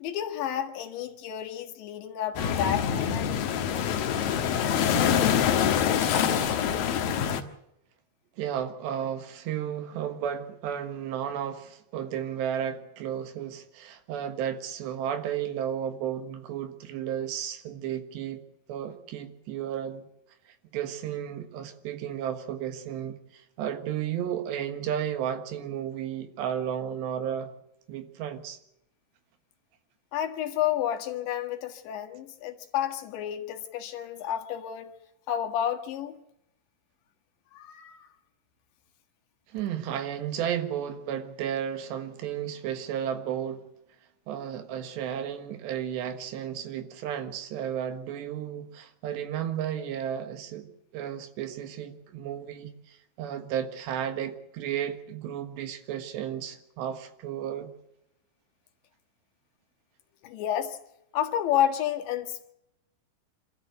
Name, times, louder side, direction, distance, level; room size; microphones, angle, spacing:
voice 1, 0.0-3.4 30.1-34.9 35.3-36.2 37.5-38.1 60.2-60.8 61.1-62.4, left 10 dB, 90° left, 4.0 m, -30 dB
sound 1, 2.4-7.4, left 8 dB, 65° left, 2.9 m, -25 dB
voice 2, 6.2-6.6 8.4-18.4 18.7-20.1 20.7-27.5 27.9-28.6 39.5-43.6 44.3-57.7, right 9 dB, 75° right, 3.7 m, -33 dB
26.5 x 14.0 x 8.0 m
omnidirectional pair, 5.0 m